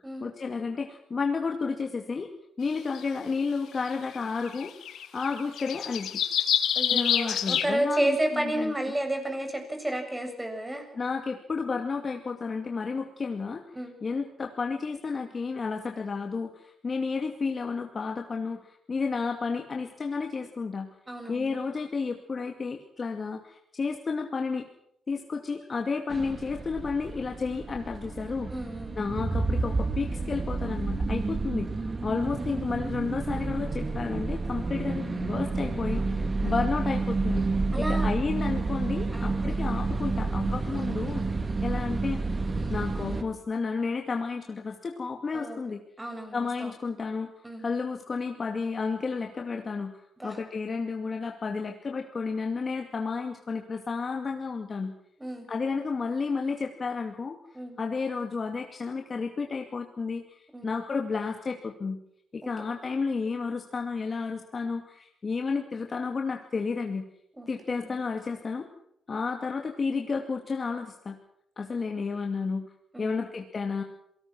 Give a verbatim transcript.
హ్మ్. వచ్చి ఎలాగంటే బండ కూడా తుడిచేసేసేయి. నీళ్ళు కాగేదా నీళ్ళు కారేదాకా ఆగు, ఆగు ఇక్కడే అనిద్ది. అయ్యయ్యో! నాకు ఒకరు నిజంగా చేసే పనిని ఏంటంటే మళ్ళీ అదే పనిగా చెప్తే చిరాకేస్తదా? నాకెప్పుడు బర్న్‌ఔట్ అయిపోతానంటే మరీ ముఖ్యంగా హ్మ్. ఎంత పని చేసినా నాకేమి అలసట రాదు. నేనేది ఫీల్ అవ్వను, బాధపడను. ఇది నా పని అని ఇష్టంగానే చేసుకుంటా. ఏ అవునవునులే. రోజైతే ఎప్పుడైతే ఇట్లాగా చేస్తున్న పనిని తీసుకొచ్చి అదే పని నేను చేస్తున్న పనిని ఇలా చెయ్యి అంటారు చూసారు? హ్మ్. హ్మ్. నాకప్పటికి ఒక పీక్స్‌కెళ్ళిపోతాననమాట. అయిపోతుంది. ఆల్మోస్ట్ ఇంక మళ్ళీ రెండోసారి గనుక చెప్పారంటే కంప్లీట్‌గా బర్స్ట్ అయిపోయి బర్న్‌ఔట్ అయిపోతుంది. ఇక అలా అయిందనుకోండి అప్పటికి ఆపుకుంటా. అవ్వకముందు ఎలా అంటే నాకు కోపమొస్తుందని నన్ను నేనే తమాయించుకుంటా. ఫస్ట్ కోపమే ఓకే. వస్తుంది. అవునవును. వాస్తవం. తమాయించుకుంటాను. హ్మ్. కళ్ళు మూసుకొని పది అంకెలు లెక్క పెడతాను. అబ్బా! ఒకటి, రెండు, మూడు అలా పది లెక్క పెట్టుకొని నన్ను నేను తమాయించుకొని ప్రశాంతంగా ఉంటాను. హ్మ్. అది గనుక మళ్ళీ మళ్ళీ చెప్పారనుకో హ్మ్. అదే రోజు, అదే క్షణం ఇక రిపీట్ అయిపోతుంది. హ్మ్. నాకు కూడా బ్లాస్ట్ అయిపోతుంది. ఇక ఓకే. ఆ టైంలో ఏం అరుస్తానో, ఎలా అరుస్తానో, ఏమని తిడతానో కూడా నాకు తెలీదండి. ఓకే. తిట్టేస్తాను, అరిచేస్తాను. ఆ తర్వాత తీరిగ్గా కూర్చొని ఆలోచిస్తా. అసలు నేనేమన్నాను? హ్మ్. ఏమన్నా తిట్టానా?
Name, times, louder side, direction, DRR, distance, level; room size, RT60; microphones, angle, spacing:
voice 1, 0.2-2.3 2.6-4.7 5.1-6.2 6.9-8.7 10.9-13.6 14.0-20.9 21.3-24.7 25.1-28.5 29.0-42.2 42.7-45.8 46.3-47.3 47.6-54.9 55.5-57.4 57.8-62.0 62.3-67.0 67.5-68.7 69.1-71.2 71.6-72.7 73.0-73.8, left 4 dB, 40° left, 3 dB, 2.5 m, -32 dB
sound 1, 2.9-3.0 4.1-4.2 4.5-7.6, left 9 dB, 85° left, 1.9 m, -27 dB
voice 2, 6.8-10.9 13.8-13.9 21.1-21.6 28.5-29.0 36.4-36.6 37.7-38.1 39.1-39.4 42.5-42.8 45.3-45.6 46.0-46.7 47.4-47.7 50.2-50.4 55.2-55.5 57.5-57.8 60.5-60.7 62.4-62.5 67.4-67.9 72.9-73.2, right 1 dB, 15° right, 5 dB, 7.5 m, -32 dB
Ship Lift, 26.1-43.2, right 3 dB, 35° right, 2.8 m, -30 dB
27.0 x 19.5 x 6.2 m, 0.70 s
cardioid pair, 85°, 0 cm